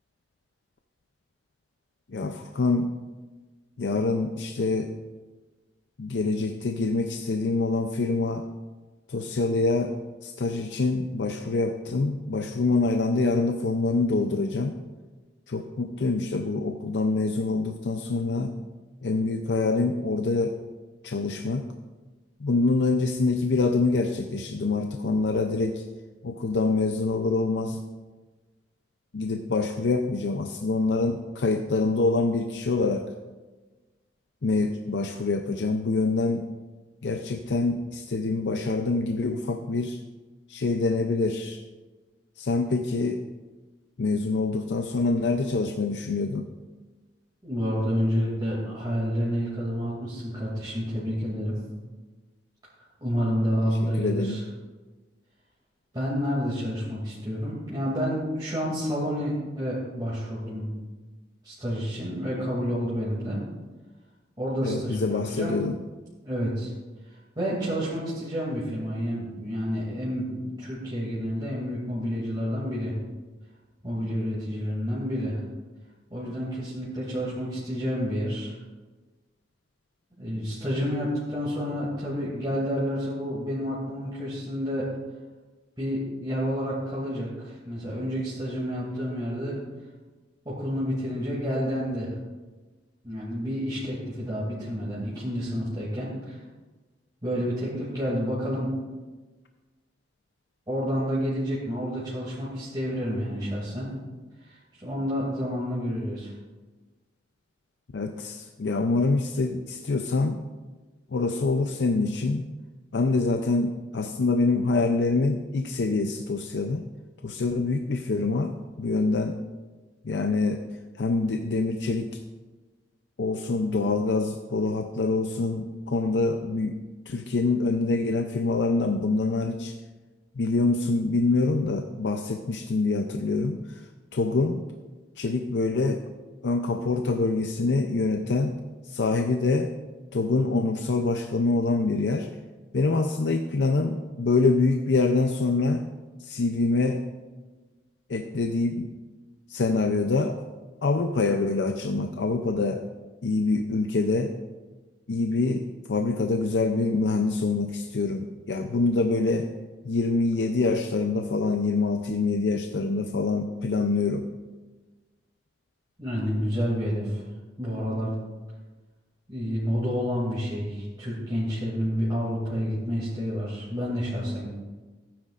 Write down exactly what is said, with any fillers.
Ya Furkan, yarın işte gelecekte girmek istediğim olan firma Tosyalı'ya staj için başvuru yaptım. Başvurum onaylandı. Yarın da formlarını dolduracağım. Çok mutluyum işte bu okuldan mezun olduktan sonra en büyük hayalim orada çalışmak. Bunun öncesindeki bir adımı gerçekleştirdim. Artık onlara direkt okuldan mezun olur olmaz gidip başvuru yapmayacağım. Aslında onların kayıtlarında olan bir kişi olarak me- başvuru yapacağım. Bu yönden gerçekten istediğimi başardığım gibi ufak bir şey denebilir. Sen peki mezun olduktan sonra nerede çalışmayı düşünüyordun? Bu arada öncelikle hayallerine ilk adımı atmışsın kardeşim. Tebrik ederim. Umarım devamı da Teşekkür gelir. ederim. Ben nerede çalışmak istiyorum? Ya ben şu an Saloni'de başvurdum staj için ve kabul oldu benim de. Orada Evet, bize stajımı yapacağım. bahsediyordun. Evet. Ve çalışmak isteyeceğim bir firma. Yani, yani hem Türkiye genelinde en büyük mobilyacılardan biri. Mobilya üreticilerinden biri. O yüzden kesinlikle çalışmak isteyeceğim bir yer. E, stajımı yaptıktan sonra tabii gel derlerse bu benim aklımın köşesinde bir yer olarak kalacak. Mesela önceki stajımı yaptığım yerde okulunu bitirince gel dendi. Yani bir iş teklifi daha bitirmeden ikinci sınıftayken böyle bir teklif geldi. Bakalım oradan da gelecek mi? Orada çalışmak isteyebilirim yani şahsen. İşte onu da zamanla göreceğiz. Evet, ya umarım iste, istiyorsan orası olur senin için. Ben de zaten aslında benim hayallerimin ilk seviyesi Dosyalı. Dosyalı büyük bir firma. Bu yönden yani hem de- demir çelik olsun, doğalgaz boru hatları olsun konuda büyük- Türkiye'nin önüne gelen firmalarından. Bundan hariç biliyor musun bilmiyorum da bahsetmiştim diye hatırlıyorum. TOG'un çelik böyle ön kaporta bölgesini yöneten sahibi de TOG'un onursal başkanı olan bir yer. Benim aslında ilk planım böyle büyük bir yerden sonra C V'me eklediğim senaryoda Avrupa'ya böyle açılmak. Avrupa'da iyi bir ülkede, iyi bir fabrikada güzel bir mühendis olmak istiyorum. Yani bunu da böyle yirmi yedi yaşlarında falan, yirmi altı yirmi yedi yaşlarında falan planlıyorum. Yani güzel bir hedef. Bu aralar e, moda olan bir şey. Türk gençlerinin bir Avrupa'ya gitme isteği var. Ben de şahsen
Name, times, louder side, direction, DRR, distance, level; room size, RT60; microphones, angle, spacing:
voice 1, 2.1-2.9 3.8-4.9 6.0-8.4 9.1-10.0 10.2-14.7 15.5-18.5 19.0-20.6 21.0-21.6 22.4-25.8 26.2-27.8 29.1-33.1 34.4-36.5 37.0-40.0 40.5-41.6 42.4-43.2 44.0-46.5 53.7-54.4 64.6-65.8 107.9-110.4 111.1-112.4 112.9-116.8 117.2-118.5 118.8-119.4 120.0-120.6 121.0-122.1 123.2-126.8 127.1-129.7 130.4-133.9 134.1-134.6 135.2-136.0 136.4-138.5 138.8-139.7 140.1-142.3 142.7-145.8 146.2-147.0 148.1-148.9 149.5-150.4 150.8-152.8 153.2-154.3 155.1-159.5 159.8-164.3, left 3 dB, 80° left, 5 dB, 0.5 m, -25 dB
voice 2, 47.4-51.6 53.0-54.4 55.9-60.7 61.4-63.4 64.4-65.7 66.2-66.7 67.1-72.9 73.8-75.4 76.1-78.6 80.2-84.9 85.8-89.6 90.4-92.1 93.0-96.4 97.2-98.7 100.7-103.9 104.4-106.3 166.0-167.2 167.6-168.1 169.3-174.5, equal, 25° right, -8 dB, 2.5 m, -29 dB
15.5 x 9.4 x 2.5 m, 1.3 s
head